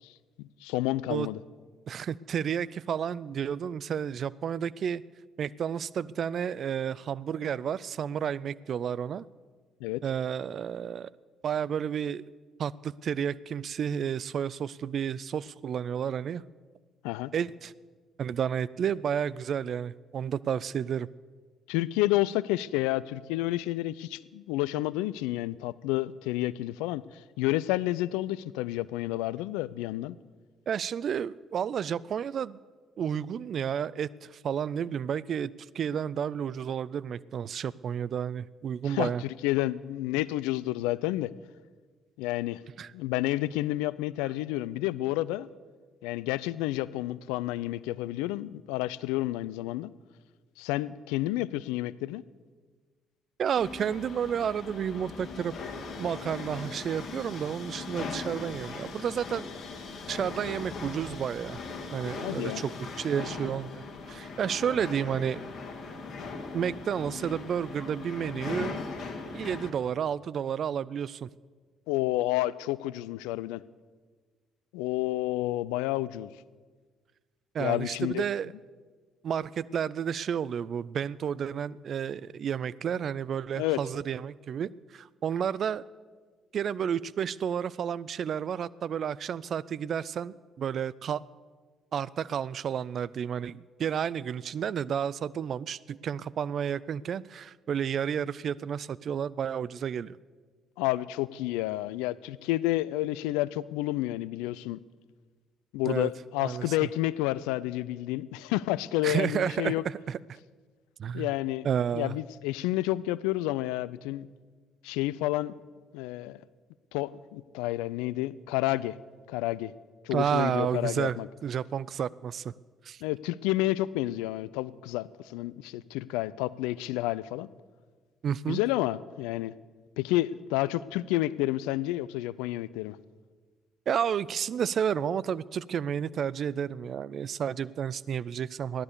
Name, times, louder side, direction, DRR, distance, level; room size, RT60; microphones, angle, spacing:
voice 1, 0.4-1.4 9.8-10.0 17.0-17.3 21.7-27.0 27.4-30.2 38.9-41.3 42.2-42.6 42.9-45.5 46.0-49.9 50.6-52.2 62.2-62.6 71.9-73.6 74.7-76.3 77.6-78.2 83.5-83.8 100.8-104.8 105.7-109.8 111.1-111.7 111.9-114.3 114.8-115.5 115.9-116.4 116.9-119.0 119.3-119.7 120.0-121.3 123.0-127.5 128.5-129.5 130.0-133.0, left 16 dB, 75° left, 19 dB, 0.4 m, -30 dB
voice 2, 1.9-5.0 5.4-9.3 10.0-11.1 11.4-12.2 12.6-16.4 17.3-17.7 18.2-21.1 30.7-32.6 33.0-39.2 42.8-42.9 53.4-55.5 56.0-59.5 60.1-61.6 61.9-62.7 63.0-65.4 66.5-68.8 69.3-71.3 77.5-78.5 79.2-85.8 86.5-91.2 91.9-100.2 105.9-106.1 106.4-106.9 109.0-110.2 111.0-111.3 111.6-112.1 120.1-122.5 122.8-123.0 128.2-128.6 133.9-138.8, right 8 dB, 55° right, 19 dB, 0.4 m, -31 dB
sound 1, 53.5-69.7, left 4 dB, 55° left, 1.7 m, -39 dB
15.0 x 11.5 x 6.8 m, 1.5 s
hypercardioid pair, 50°, 0 cm